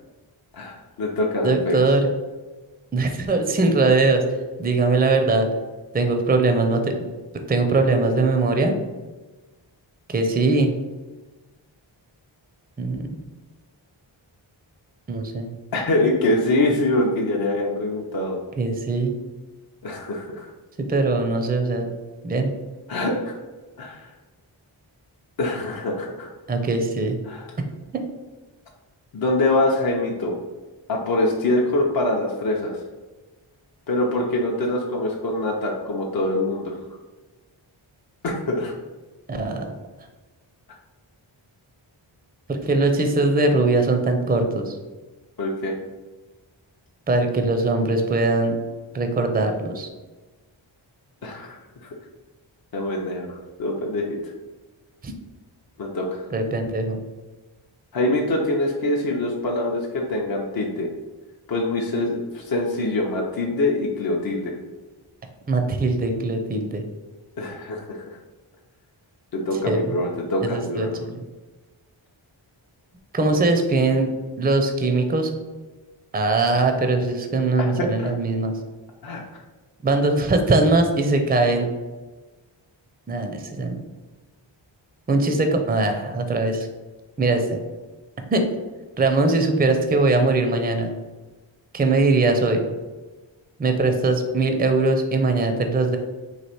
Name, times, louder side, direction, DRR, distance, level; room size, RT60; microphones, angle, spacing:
voice 1, 0.5-1.8 15.7-18.4 19.8-20.5 22.9-23.3 23.8-24.1 25.4-26.3 27.3-27.5 29.1-30.4 30.9-32.7 33.9-36.8 38.2-38.7 45.4-45.8 51.2-51.6 51.8-51.9 52.7-54.3 55.8-56.1 57.9-60.9 61.5-64.5 67.4-68.2 69.3-70.9 77.8-78.1 79.0-79.2, left 2 dB, 50° left, -1 dB, 0.6 m, -24 dB
voice 2, 1.4-2.1 2.9-4.2 4.6-5.5 5.9-6.9 7.5-8.7 10.1-10.7 12.8-13.1 15.1-15.5 18.6-19.1 20.9-21.9 22.2-22.6 26.5-27.2 27.9-28.0 39.3-39.7 42.5-44.8 47.1-48.6 48.9-49.9 55.0-55.1 56.3-57.0 65.5-66.8 69.7-69.8 70.4-71.2 73.1-74.1 74.4-75.3 76.1-78.5 79.8-81.7 83.1-83.8 85.1-86.7 87.2-87.6 88.3-88.4 89.0-90.9 91.7-92.6 93.6-96.0, right 3 dB, 20° right, 5 dB, 0.5 m, -21 dB
3.2 x 2.5 x 4.3 m, 1.2 s
cardioid pair, 45°, 48 cm